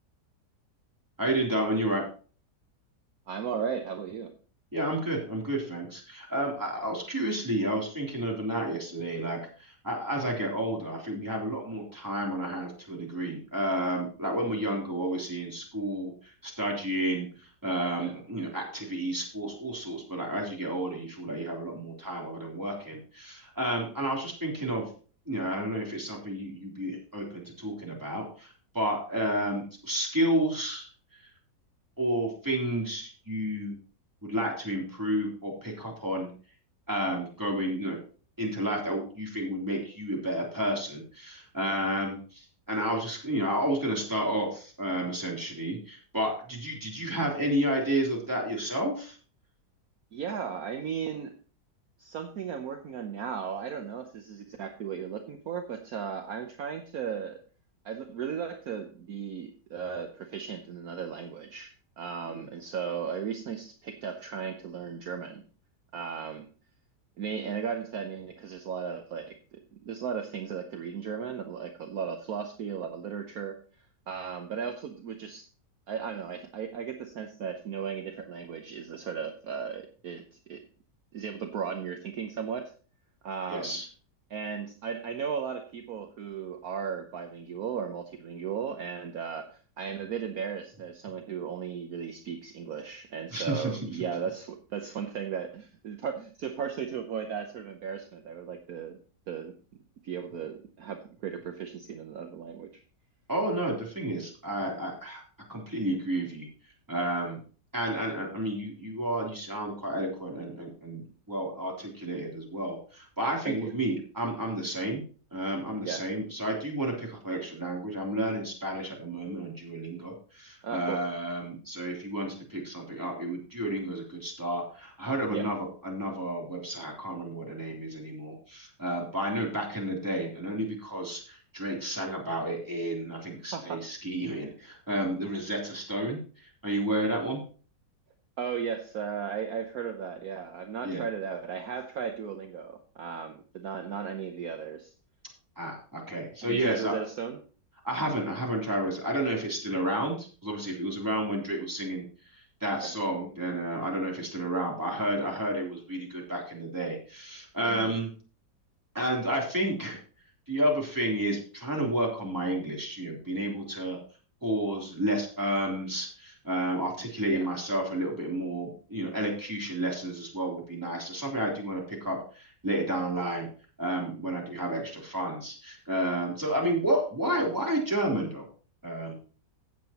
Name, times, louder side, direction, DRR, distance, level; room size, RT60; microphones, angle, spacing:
voice 1, 1.2-2.0 4.7-24.9 25.3-31.2 32.0-33.8 34.2-36.3 36.9-38.0 38.4-49.2 62.3-62.4 83.5-83.9 93.3-93.9 103.3-105.2 105.5-106.5 106.9-107.4 107.7-115.0 115.3-137.4 140.8-141.0 145.6-146.9 147.8-152.0 152.3-158.1 158.9-160.0 160.5-164.0 164.4-173.5 173.8-178.4 178.8-179.1, right 1 dB, 10° right, -2 dB, 3.2 m, -31 dB
voice 2, 3.3-4.3 14.6-14.8 18.0-18.1 41.6-41.8 50.1-51.3 52.0-57.4 57.8-65.4 65.9-66.5 67.2-69.4 69.7-73.6 74.1-75.5 75.9-80.6 81.1-82.7 83.2-83.8 84.3-99.0 99.3-99.5 100.0-102.8 113.4-113.7 115.8-116.0 120.6-121.0 125.3-125.5 133.5-133.8 138.4-144.9 146.4-147.4 152.7-153.0 157.7-158.0 167.3-167.5, right 7 dB, 60° right, 6 dB, 1.3 m, -36 dB
16.0 x 7.5 x 2.9 m, 0.39 s
omnidirectional pair, 1.9 m